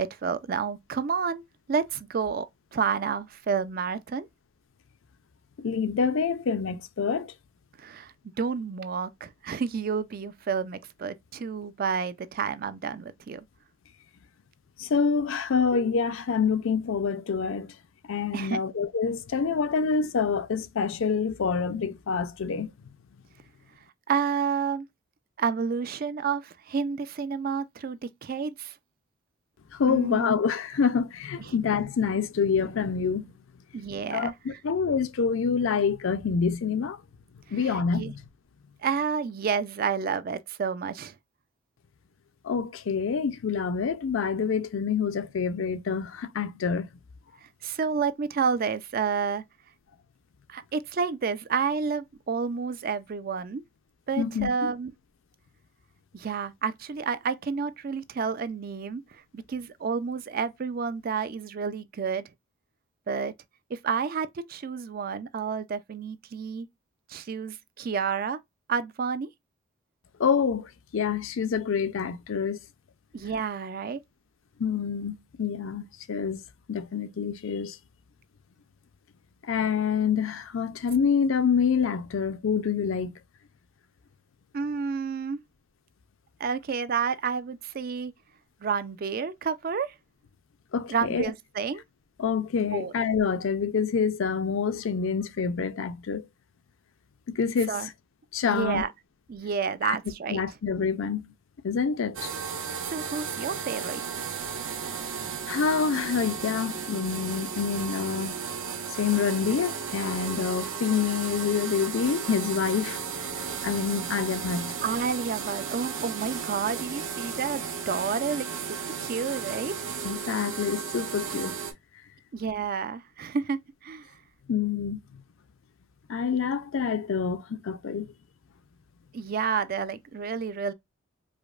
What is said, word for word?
It will. Now, come on, let's go plan a film marathon. Lead the way, film expert. Don't mock. You'll be a film expert too by the time I'm done with you. So, uh, yeah, I'm looking forward to it. And uh, what is, tell me what else uh, is special for a breakfast today? Um, Evolution of Hindi cinema through decades. Oh, Mm, wow. That's nice to hear from you. Uh, yeah. but anyways, do you like uh, Hindi cinema? Be Ye- honest. Uh, yes, I love it so much. Okay, you love it. By the way, tell me who's your favorite uh, actor? So let me tell this. Uh, it's like this. I love almost everyone, but Mhm. um, yeah, actually, I, I cannot really tell a name because almost everyone there is really good. But if I had to choose one, I'll definitely choose Kiara Advani. Oh, yeah, she's a great actress. Yeah, right? Hmm. Yeah, she is. Definitely, she is. And uh, tell me the male actor, who do you like? Mm, okay, that I would say Ranbir Kapoor, Okay, Ranbir Singh, okay, both. I got it because he's uh, most Indians' favorite actor because So, his charm yeah, yeah, that's right. attracts everyone, isn't it? So, who's your favorite? How, uh, yeah, mm, I mean, uh, same Ranbir and uh, female will be his wife, I mean, Alia Bhatt. Alia Bhatt. Oh, oh my God! Did you see that daughter? Like super cute, right? Exactly, super cute. Yeah. Mm, I love that uh, couple. Yeah, they're like really, really.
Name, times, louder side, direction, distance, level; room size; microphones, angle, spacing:
voice 1, 0.0-1.4 1.7-2.5 2.7-4.3 7.8-13.4 18.3-18.6 24.1-24.9 25.4-28.7 29.9-30.4 33.7-34.6 37.6-38.1 38.8-41.1 47.6-49.4 50.5-53.6 54.1-54.9 56.1-62.3 63.1-63.3 63.7-66.7 67.1-68.4 68.7-69.3 73.1-74.0 84.5-85.4 86.4-88.1 88.6-89.9 90.9-91.8 92.7-92.9 97.7-97.9 98.5-98.9 99.3-100.4 102.8-104.0 114.8-119.7 122.3-124.1 129.1-130.7, right 6 dB, 45° right, 0.4 m, -30 dB
voice 2, 5.6-7.3 14.8-17.7 18.1-22.7 29.7-33.3 34.1-37.0 37.5-38.2 42.4-46.9 54.2-54.7 70.2-72.6 74.6-75.8 76.1-76.4 76.7-77.8 79.4-83.2 90.7-91.3 92.2-96.3 97.3-97.9 98.3-98.8 99.8-100.0 100.3-101.3 101.6-102.3 105.5-108.3 108.9-113.0 113.6-114.8 120.0-121.5 124.5-125.0 126.1-128.1, left 6 dB, 70° left, 0.4 m, -27 dB
sound 1, 102.1-121.7, right 6 dB, 70° right, 0.9 m, -34 dB
4.9 x 2.1 x 2.4 m
head